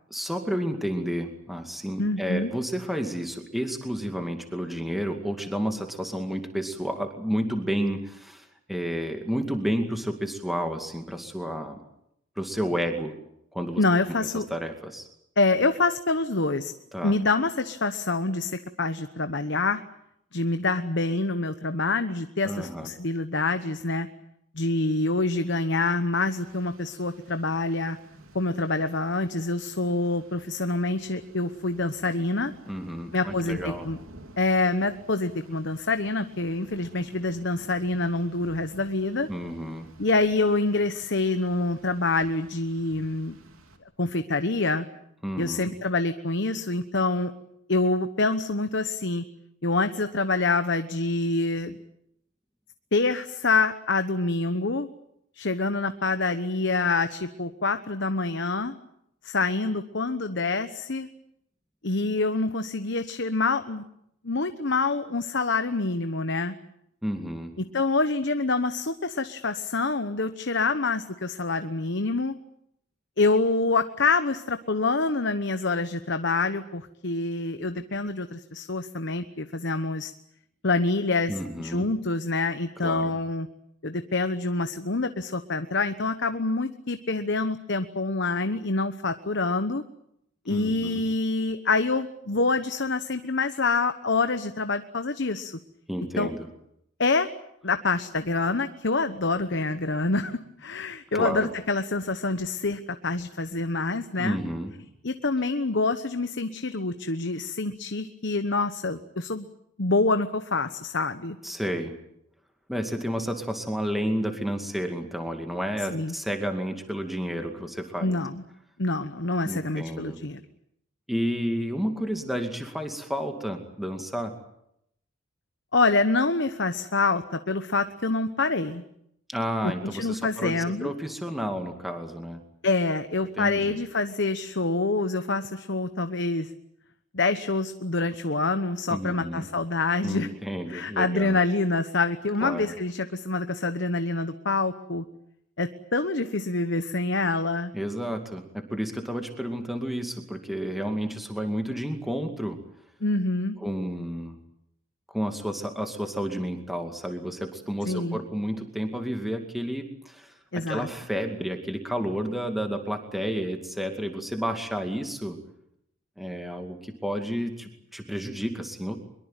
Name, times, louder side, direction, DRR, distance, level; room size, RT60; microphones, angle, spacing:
voice 1, 0.1-11.8 12.4-13.1 13.5-13.8 14.3-15.1 16.9-17.2 22.4-22.9 32.7-33.9 39.3-39.9 45.2-45.7 67.0-67.5 81.3-81.9 82.8-83.2 90.5-91.0 95.9-96.5 101.1-101.5 104.2-104.7 111.4-111.9 112.7-118.2 119.4-120.2 121.1-124.3 129.3-132.4 133.4-133.8 138.9-139.5 140.0-141.4 142.4-142.7 147.7-152.6 153.6-154.4 155.1-165.4 166.2-169.0, equal, ahead, 4 dB, 2.3 m, -31 dB
voice 2, 2.0-2.5 13.8-14.5 15.4-16.7 17.0-19.8 20.3-24.1 24.5-28.0 28.3-32.5 33.1-34.0 34.4-39.3 40.0-43.4 44.0-44.8 45.4-47.3 47.7-49.2 49.6-51.8 52.9-54.9 55.3-58.7 59.2-61.1 61.8-63.8 64.2-66.6 67.6-72.3 73.2-80.1 80.6-83.5 83.8-89.8 90.5-95.5 96.2-96.3 97.0-97.3 97.6-104.4 105.0-109.5 109.8-111.4 115.9-116.1 118.0-118.4 118.8-120.4 125.7-128.8 129.6-130.9 132.6-136.5 137.1-140.3 140.7-145.0 145.6-147.7 153.0-153.6 157.9-158.2 160.5-160.9, left 3 dB, 55° left, 9 dB, 1.1 m, -26 dB
Rain, 26.1-43.8, right 1 dB, 75° right, 3.4 m, -52 dB
23.5 x 22.5 x 9.0 m, 0.76 s
head